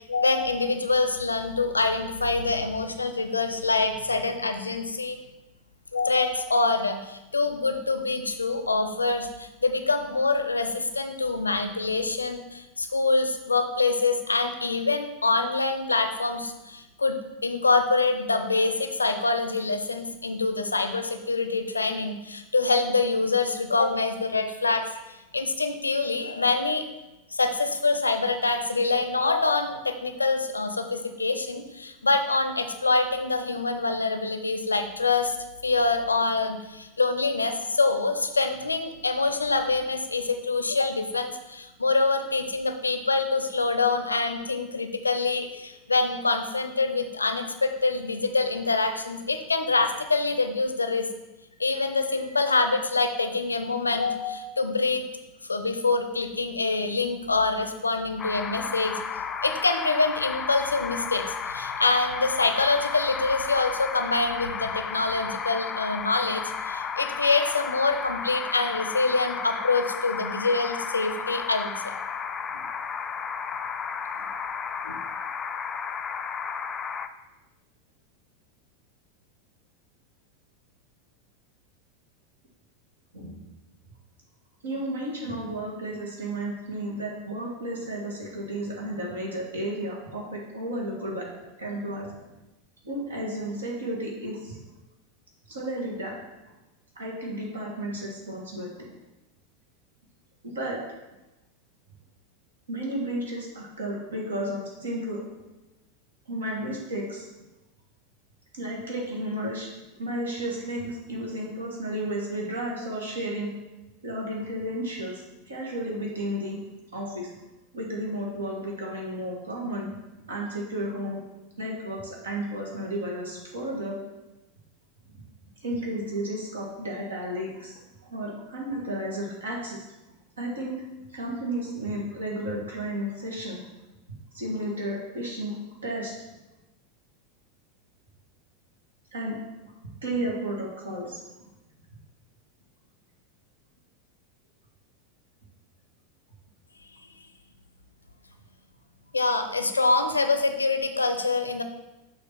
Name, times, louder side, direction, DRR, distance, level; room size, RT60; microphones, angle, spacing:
voice 1, 0.1-5.2 5.9-26.8 27.3-35.3 35.6-51.1 51.6-55.0 55.5-58.9 59.4-71.9 74.2-74.3 74.8-75.0 149.1-151.6, left 3 dB, 80° left, 8 dB, 0.5 m, -25 dB
sound 1, 58.2-77.1, left 6 dB, 25° left, 0.3 m, -33 dB
voice 2, 84.6-91.3 91.6-92.1 92.8-94.6 95.5-96.1 96.9-98.8 100.4-100.8 102.7-105.2 106.3-107.3 108.5-109.7 110.0-113.5 114.0-116.6 116.9-117.4 117.7-119.9 120.3-121.2 121.6-124.0 125.6-127.8 128.1-129.8 130.4-130.8 131.1-133.6 134.3-135.5 135.8-136.1 139.1-139.4 140.0-141.2, right 1 dB, 70° right, -2 dB, 1.6 m, -32 dB
6.6 x 3.0 x 5.7 m, 1.0 s
figure-of-eight pair, 85°, 0 cm